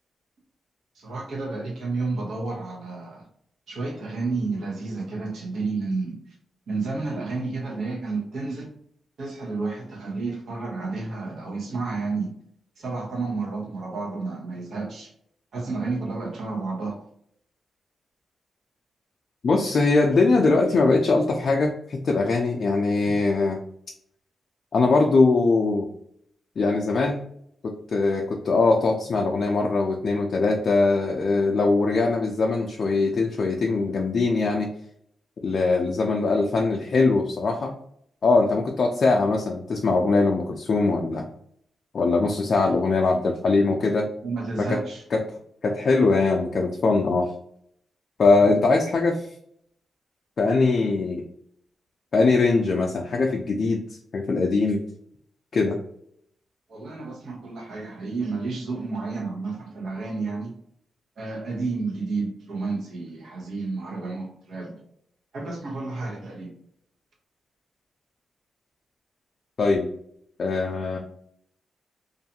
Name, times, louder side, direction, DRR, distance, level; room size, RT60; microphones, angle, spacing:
voice 1, 0.9-3.2 3.7-6.2 6.7-8.7 9.2-12.4 12.8-15.1 15.5-17.0 23.0-23.2 44.2-45.0 56.7-60.5 61.2-64.8 65.3-66.5, right 3 dB, 75° right, 0 dB, 0.9 m, -31 dB
voice 2, 19.4-23.6 24.7-25.9 26.6-27.2 27.6-34.7 35.4-37.7 38.2-41.3 41.9-44.1 44.6-44.8 45.1-45.2 45.6-47.3 48.2-49.3 50.4-51.2 52.1-53.8 54.1-54.8 55.5-55.8 69.6-69.9 70.4-71.0, left 3 dB, 55° left, 0 dB, 0.3 m, -21 dB
2.5 x 2.3 x 2.7 m, 0.70 s
cardioid pair, 100°, 0 cm